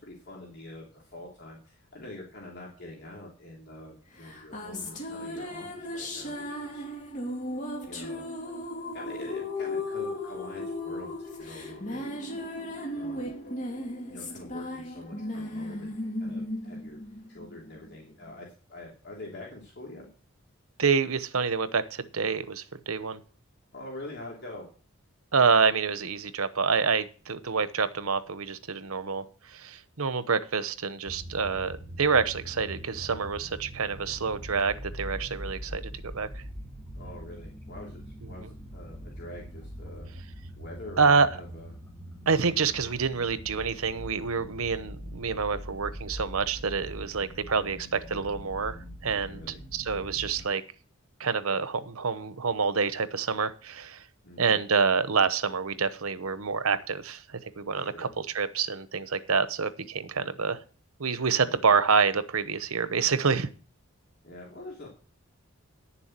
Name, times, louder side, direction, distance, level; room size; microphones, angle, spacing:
voice 1, 0.0-6.8 7.8-8.2 8.9-12.0 12.9-13.4 14.1-17.0 17.3-20.1 23.7-24.6 36.9-40.1 40.6-41.7 49.2-49.6 54.2-54.6 57.7-58.1 61.3-61.6 63.0-63.4 64.2-64.9, left 1 dB, 50° left, 3.2 m, -45 dB
sound 1, 4.2-17.9, left 1 dB, 35° left, 2.7 m, -36 dB
voice 2, 20.8-23.2 25.3-36.4 38.4-38.5 41.0-41.3 42.3-50.6 51.2-54.0 54.4-60.6 61.0-63.5, right 5 dB, 90° right, 1.0 m, -27 dB
sound 2, 31.0-50.4, equal, 10° left, 2.3 m, -42 dB
10.5 x 7.2 x 7.4 m
head